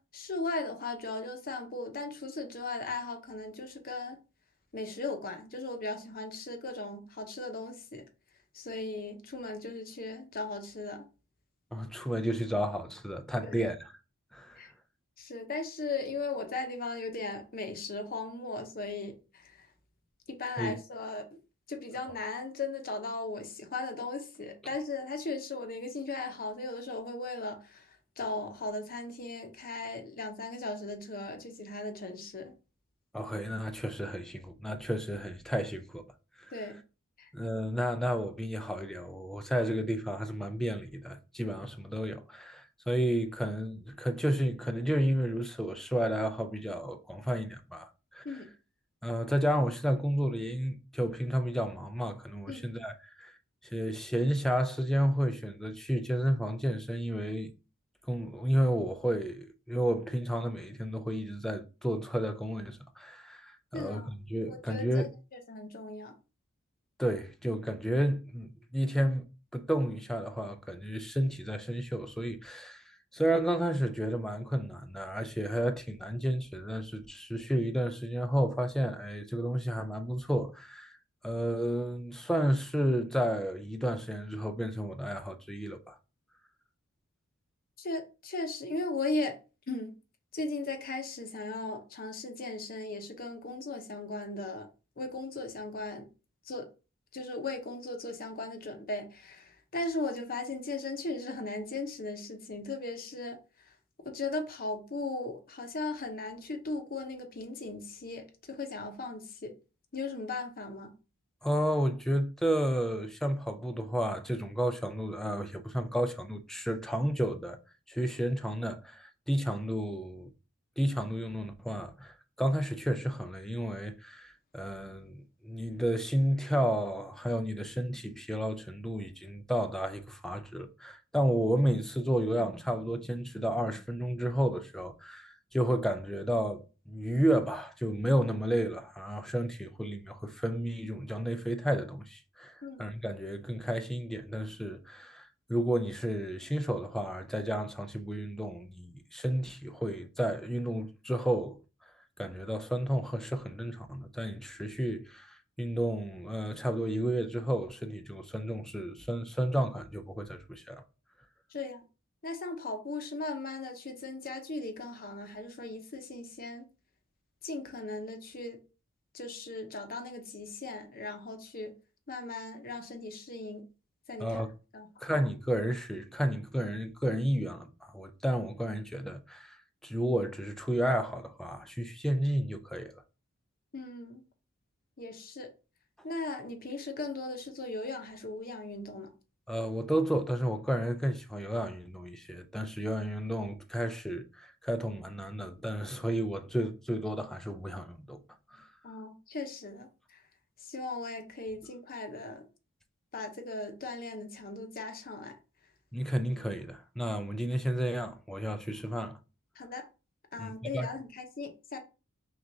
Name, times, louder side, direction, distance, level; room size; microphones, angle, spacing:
voice 1, 0.0-4.2 4.7-8.0 8.5-11.1 13.4-13.7 14.6-14.7 15.2-19.7 20.3-21.4 21.7-32.5 36.5-36.8 37.2-37.3 48.2-48.5 52.5-52.6 63.7-64.1 64.5-66.1 87.8-89.4 89.7-89.9 90.3-94.7 95.0-96.1 96.4-96.7 97.1-103.8 104.0-109.5 109.9-110.9 142.6-142.8 161.5-161.8 162.2-166.7 167.4-168.6 169.1-171.7 172.1-173.6 174.1-174.4 174.7-174.9 183.7-184.2 185.0-185.5 186.0-189.1 198.8-200.2 200.6-202.5 203.1-205.3 209.6-209.8 210.3-211.8, left 3 dB, 45° left, 0.7 m, -37 dB
voice 2, 11.7-13.8 14.3-14.6 20.6-20.7 33.1-36.0 37.3-48.4 49.0-53.4 53.7-57.5 58.1-65.1 67.0-69.3 69.5-72.8 73.1-80.9 81.2-86.0 111.4-117.6 117.9-120.3 120.8-142.5 142.8-151.6 152.2-160.8 174.2-174.5 175.0-177.7 177.9-179.6 179.8-182.9 189.5-198.2 198.5-198.7 205.9-209.2 210.4-210.9, equal, ahead, 0.4 m, -32 dB
6.0 x 2.4 x 2.7 m
head